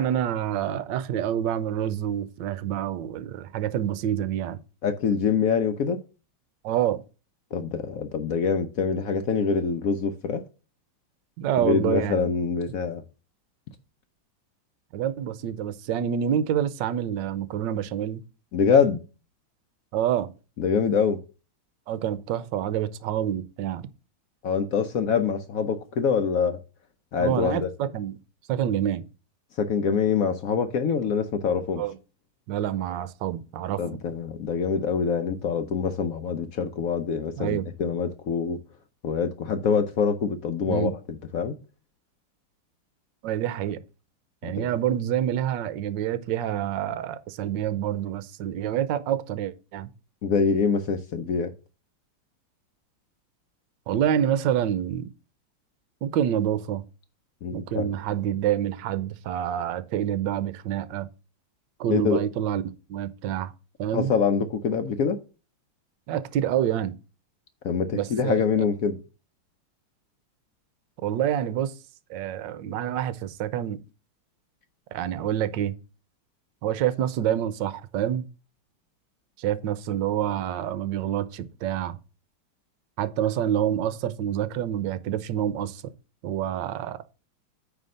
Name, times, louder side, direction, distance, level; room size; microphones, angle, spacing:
voice 1, 0.0-4.6 6.6-7.0 11.4-12.3 14.9-18.2 19.9-20.3 21.9-23.9 27.2-28.2 28.5-29.0 31.8-31.9 32.5-33.8 37.4-37.7 40.7-40.9 43.2-43.8 44.4-49.9 53.9-55.1 56.0-56.8 57.5-61.1 61.8-62.6 62.9-63.5 63.8-64.1 66.1-66.9 67.9-68.4 71.0-71.7 72.1-73.8 74.9-75.8 76.6-78.3 79.4-82.0 83.0-85.9 86.2-87.0, right 10 dB, 70° right, 1.3 m, -27 dB
voice 2, 4.8-6.0 7.5-10.4 11.6-13.0 18.5-19.0 20.6-21.2 24.4-26.6 27.1-27.7 29.6-31.8 33.8-38.6 39.0-41.6 44.4-44.7 50.2-51.5 57.4-58.0 61.9-62.2 63.9-65.2 67.6-69.0, left 6 dB, 70° left, 0.8 m, -25 dB
9.2 x 3.4 x 6.4 m
omnidirectional pair, 2.2 m